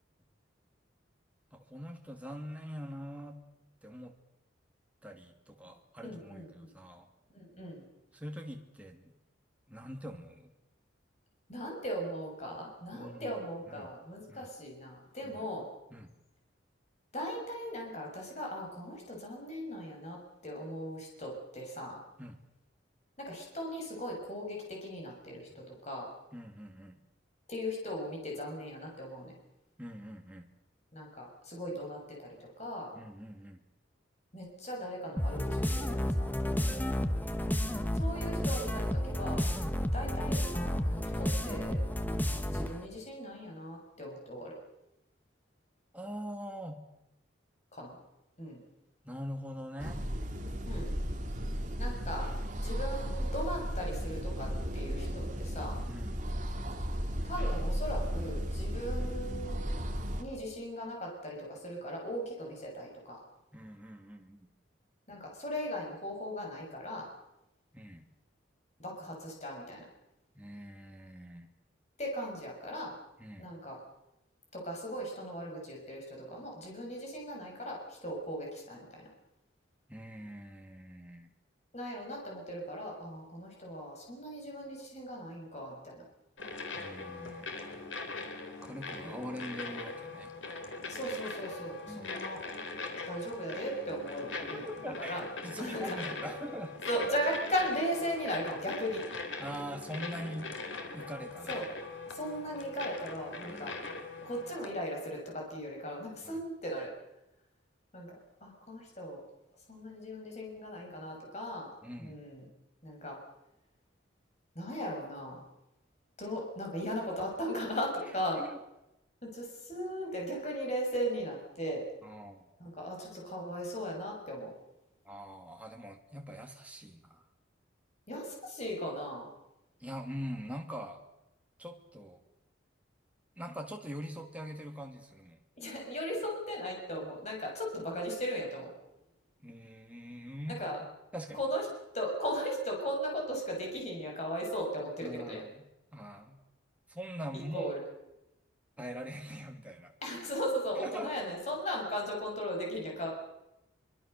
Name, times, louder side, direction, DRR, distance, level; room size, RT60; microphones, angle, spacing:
voice 1, 1.5-3.4 3.8-4.1 5.0-7.1 8.1-9.1 9.7-10.5 12.9-13.4 13.7-13.9 14.3-14.5 15.2-15.5 15.9-16.1 22.2-22.4 26.3-27.0 29.8-30.5 32.9-33.6 36.6-36.9 45.9-46.8 49.0-50.0 55.9-56.3 63.5-64.5 67.7-68.1 70.3-71.5 73.2-73.5 79.9-81.3 86.7-87.6 88.6-90.3 91.9-92.2 94.4-96.7 99.4-100.5 100.9-101.6 103.5-104.0 106.2-106.4 111.8-112.2 118.4-118.6 122.0-122.5 125.0-127.2 129.8-131.0 131.6-132.2 133.4-135.4 139.4-141.4 145.0-145.7 145.9-146.4 146.9-147.7 148.8-149.9 150.8-151.2, equal, 10° right, 3 dB, 2.5 m, -43 dB
voice 2, 6.0-6.7 7.3-7.8 11.5-15.7 17.1-22.0 23.2-26.1 27.5-29.4 30.9-32.9 34.3-36.3 37.9-39.4 39.9-41.8 42.5-44.5 47.7-48.0 48.4-48.6 50.6-50.9 51.8-52.3 52.6-55.7 57.2-59.6 60.2-63.2 65.1-67.1 68.8-69.8 72.0-72.9 73.4-73.8 74.5-79.1 81.7-86.0 89.0-89.3 90.9-92.4 93.1-95.2 95.6-95.9 96.9-99.0 101.5-101.6 102.1-103.7 104.2-106.9 107.9-109.2 109.7-111.7 112.0-112.5 112.8-113.1 114.5-115.4 116.2-118.4 119.2-121.8 122.6-124.5 128.1-129.3 135.6-138.7 140.6-140.8 141.4-141.6 141.9-145.4 147.3-147.8 150.0-153.1, equal, 35° left, 0 dB, 6.7 m, -38 dB
sound 1, 35.2-42.9, equal, 10° left, 1.2 m, -31 dB
sound 2, 49.8-60.2, equal, 40° right, 2.5 m, -35 dB
sound 3, 86.4-104.7, left 3 dB, 85° left, 3.7 m, -41 dB
24.5 x 23.5 x 6.7 m, 0.90 s
head